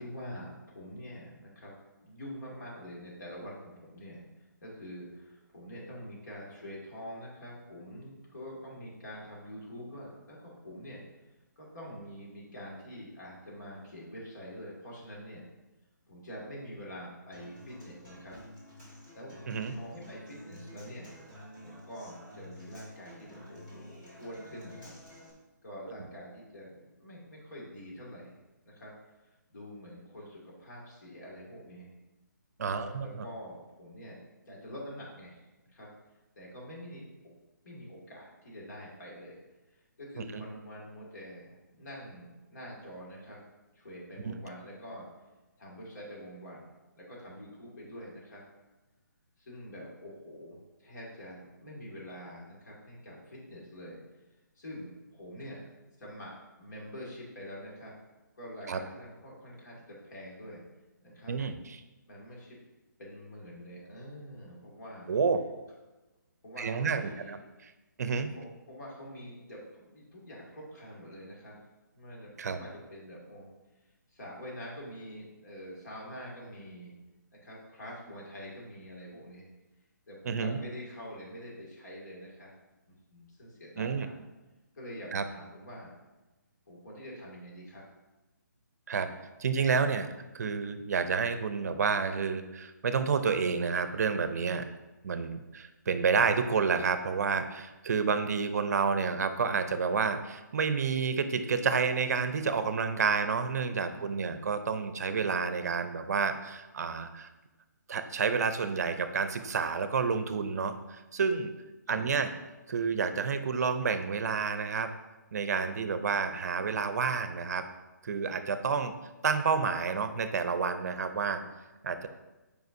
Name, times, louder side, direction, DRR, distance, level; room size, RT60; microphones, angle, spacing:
voice 1, 0.0-1.7 2.0-4.2 4.6-11.0 11.6-15.4 16.1-18.4 19.1-19.4 19.7-21.2 21.6-24.9 25.6-28.4 28.7-28.9 29.5-31.9 32.7-34.2 34.5-35.5 35.7-35.9 36.4-37.0 37.6-39.4 39.7-43.4 43.7-45.1 45.6-46.7 47.0-48.4 49.4-54.0 54.6-55.6 56.0-56.3 56.6-57.9 58.4-60.6 61.0-61.3 62.1-62.6 63.0-65.1 66.4-67.4 68.4-71.6 71.9-73.5 74.1-77.0 77.4-79.5 80.1-82.5 82.9-84.1 84.7-85.9 86.7-87.8 103.9-104.5 111.9-112.3, equal, 60° left, -4 dB, 2.1 m, -45 dB
Human voice / Acoustic guitar, 17.3-25.3, left 1 dB, 20° left, 1.4 m, -50 dB
voice 2, 32.6-33.3 40.3-40.4 44.2-44.3 58.7-58.8 61.3-61.8 65.1-65.4 66.6-67.4 68.0-68.3 72.4-72.6 80.2-80.6 83.8-84.1 85.1-85.2 88.9-89.1 89.4-90.1 90.3-94.7 95.0-107.3 107.9-111.5 111.9-112.3 112.7-114.9 115.3-117.6 118.0-118.9 119.2-121.4 121.8-122.1, right 5 dB, 55° right, 10 dB, 0.5 m, -29 dB
7.8 x 4.9 x 2.6 m, 1.1 s
hypercardioid pair, 160°, 10 cm